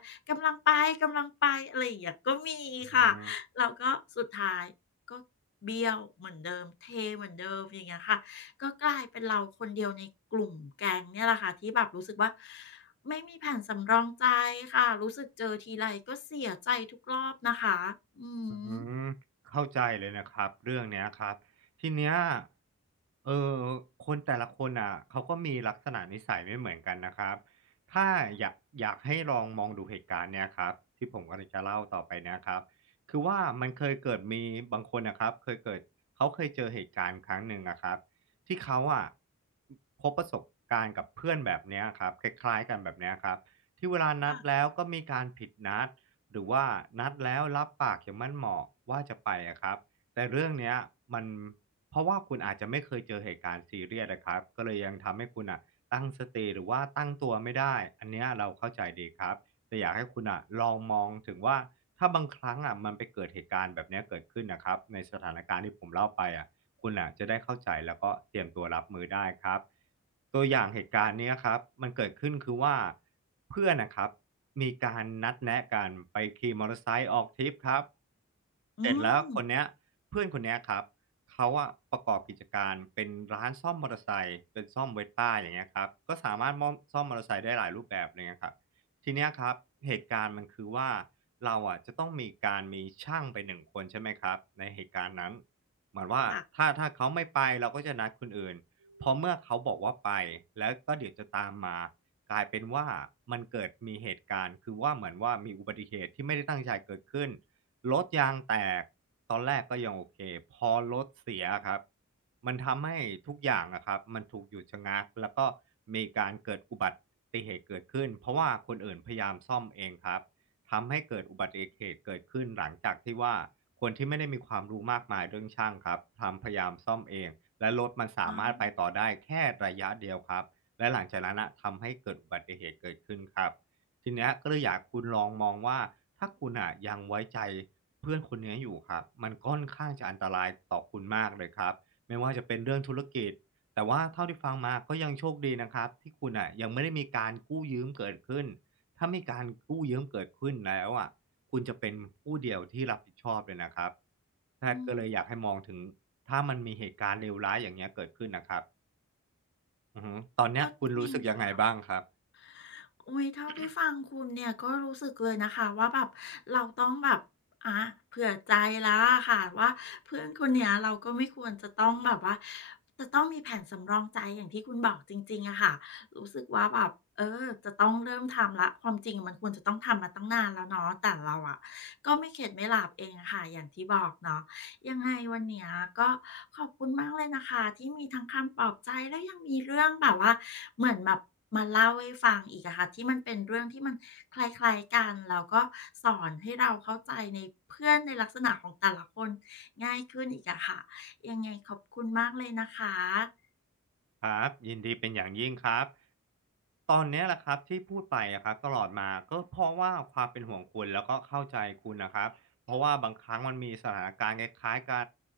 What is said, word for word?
กำลังไป กำลังไป อะไรอย่างเงี้ย ก็มีอืค่ะ ม แล้วก็สุดท้ายก็เบี้ยวเหมือนเดิม เทเหมือนเดิม อย่างเงี้ยค่ะ ก็กลายเป็นเราคนเดียวในกลุ่มแก๊งเนี่ยแหละค่ะ ที่แบบรู้สึกว่า ไม่มีแผนสำรองใจค่ะ รู้สึกเจอทีไรก็เสียใจทุกรอบนะคะ อืออืฮึ ม เข้าใจเลยนะครับเรื่องเนี้ยครับ ทีเนี้ย เอ่อ คนแต่ละคนน่ะ เขาก็มีลักษณะนิสัยไม่เหมือนกันนะครับ ถ้าอยาก อยากให้ลองมองดูเหตุการณ์เนี้ยครับ ที่ผมกำลังจะเล่าต่อไปเนี้ยครับ คือว่ามันเคยเกิดมีบางคนน่ะครับ เคยเกิด เขาเคยเจอเหตุการณ์ครั้งหนึ่งอะครับ ที่เขาอะ พบประสบการณ์กับเพื่อนแบบเนี้ยครับ คล้าย ๆ กันแบบเนี้ยครับ ที่เวลาคนั่ดะ แล้วก็มีการผิดนัด หรือว่านัดแล้วรับปากอย่างมั่นเหมาะว่าจะไปอะครับ แต่เรื่องเนี้ยมัน เพราะว่าคุณอาจจะไม่เคยเจอเหตุการณ์ซีเรียสอะครับ ก็เลยยังทำให้คุณน่ะตั้งสติ หรือว่าตั้งตัวไม่ได้ อันเนี้ยเราเข้าใจดีครับ แต่อยากให้คุณน่ะลองมองถึงว่า ถ้าบางครั้งอะมันไปเกิดเหตุการณ์แบบเนี้ยเกิดขึ้นน่ะครับ ในสถานการณ์ที่ผมเล่าไปอะ คุณน่ะจะได้เข้าใจ แล้วก็เตรียมตัวรับมือได้ครับ ตัวอย่างเหตุการณ์เนี้ยครับ มันเกิดขึ้นคือว่า เพื่อนน่ะครับมีการนัดแนะกันไปขี่มอเตอร์ไซค์ออกทริปครับ อืเสร็จแล้วคม นเนี้ย เพื่อนคนเนี้ยครับ เขาอะประกอบกิจการเป็นร้านซ่อมมอเตอร์ไซค์ เป็นซ่อม Vespa อย่างเงี้ยครับ ก็สามารถม่อม ซ่อมมอเตอร์ไซค์ได้หลายรูปแบบ ไรเงี้ยครับ ทีเนี้ยครับ เหตุการณ์มันคือว่า เราอะจะต้องมีการมีช่างไป หนึ่ง คน ใช่ไหมครับ ในเหตุการณ์นั้น เหมือนว่า ค่ะ ถ้า ถ้าเขาไม่ไปเราก็จะนัดคนอื่น พอเมื่อเขาบอกว่าไป แล้วก็เดี๋ยวจะตามมา กลายเป็นว่า มันเกิดมีเหตุการณ์ คือว่าเหมือนว่ามีอุบัติเหตุที่ไม่ได้ตั้งใจเกิดขึ้น รถยางแตก ตอนแรกก็ยังโอเค พอรถเสียอะครับ มันทำให้ทุกอย่างอะครับมันถูกหยุดชะงัก แล้วก็มีการเกิดอุบัติเหตุเกิดขึ้น เพราะว่าคนอื่นพยายามซ่อมเองครับ ทำให้เกิดอุบัติเหตุเกิดขึ้น หลังจากที่ว่าคนที่ไม่ได้มีความรู้มากมายเรื่องช่างครับ ทำ พยายามซ่อมเอง และรถมันสาอ๋มารถไปอ ต่อได้แค่ระยะเดียวครับ และหลังจากนั้นน่ะทำให้เกิดอุบัติเหตุเกิดขึ้นครับ ทีเนี้ยก็เลยอยากคุณลองมองว่า ถ้าคุณน่ะยังไว้ใจเพื่อนคนเนี้ยอยู่ครับ มันค่อนข้างจะอันตรายต่อคุณมากเลยครับ ไม่ว่าจะเป็นเรื่องธุรกิจ แต่ว่าเท่าที่ฟังมาก็ยังโชคดีนะครับ ที่คุณน่ะยังไม่ได้มีการกู้ยืมเกิดขึ้น ถ้ามีการกู้ยืมเกิดขึ้นแล้วอะ คุณจะเป็นผู้เดียวที่รับผิดชอบเลยนะครับ ถ้า อืก็เลยอยากให้ม มองถึง ถ้ามันมีเหตุการณ์เลวร้ายอย่างเงี้ยเกิดขึ้นน่ะครับ อือฮึ ตอนเนี้กย็คุณรจรู้ริงสึกยังคไง่ะ บ้างครับ? อุ๊ย เท่าที่ฟังคุณเนี่ยก็รู้สึกเลยนะคะว่าแบบเราต้องแบบ อา เผื่อใจแล้วอะค่ะว่า เพื่อนคนเนี้ยเราก็ไม่ควรจะต้องแบบว่า จะต้องมีแผนสำรองใจอย่างที่คุณบอกจริง ๆ อะค่ะ รู้สึกว่าแบบ เออ จะต้องเริ่มทำแล้ว ความจริงมันควรจะต้องทำมาตั้งนานแล้วเนาะ แต่เราอะก็ไม่เข็ดไม่หลาบเองอะค่ะ อย่างที่บอกเนาะ ยังไงวันเนี้ยก็ขอบคุณมากเลยนะคะที่มีทั้งคำปลอบใจ แล้วยังมีเรื่องแบบว่า เหมือนแบบมาเล่าให้ฟังอีกอะค่ะ ที่มันเป็นเรื่องที่มันคล้าย ๆ กัน แล้วก็สอนให้เราเข้าใจในเพื่อนในลักษณะของแต่ละคนง่ายขึ้นอีกอะค่ะ ยังไงขอบคุณมากเลยนะคะ ครับ ยินดีเป็นอย่างยิ่งครับ ตอนเนี้ยแหละครับที่พูดไปอะครับตลอดมา ก็เพราะว่าความเป็นห่วงคุณ แล้วก็เข้าใจคุณน่ะครับ เพราะว่าบางครั้งมันมีสถานการณ์คล้าย ๆ กัน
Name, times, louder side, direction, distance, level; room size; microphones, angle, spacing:
voice 1, 0.0-4.7 5.1-5.2 5.6-18.9 44.3-44.4 78.8-79.4 96.3-96.4 128.2-128.7 154.7-155.0 160.6-160.7 161.0-161.5 162.5-167.2 167.6-172.8 173.1-176.9 177.2-191.2 191.5-197.5 197.8-203.3, left 7 dB, 50° left, 0.4 m, -31 dB
voice 2, 18.5-19.2 19.5-21.4 21.8-22.5 23.3-27.4 27.9-32.6 33.1-35.8 36.2-38.0 38.5-39.1 40.0-40.4 40.7-43.4 43.8-45.9 46.3-49.8 50.2-51.5 51.9-55.6 55.9-59.4 59.7-61.7 62.0-66.4 66.8-69.6 70.3-72.9 73.5-74.1 74.6-77.9 78.8-79.7 80.1-80.9 81.4-82.3 82.5-88.5 89.1-91.1 91.4-95.4 95.9-101.9 102.3-107.4 107.8-108.9 109.3-111.8 112.4-115.6 115.9-117.0 117.3-120.2 120.7-123.5 123.8-127.3 127.6-130.5 130.8-133.5 134.1-135.9 136.2-137.7 138.0-141.8 142.1-143.3 143.8-145.9 146.2-148.6 149.0-151.1 151.5-153.0 153.2-153.9 154.6-155.9 156.3-158.6 160.0-162.0 163.6-163.7 204.2-205.9 206.9-212.4 212.7-215.0, right 7 dB, 60° right, 0.3 m, -33 dB
5.5 x 2.4 x 2.4 m
head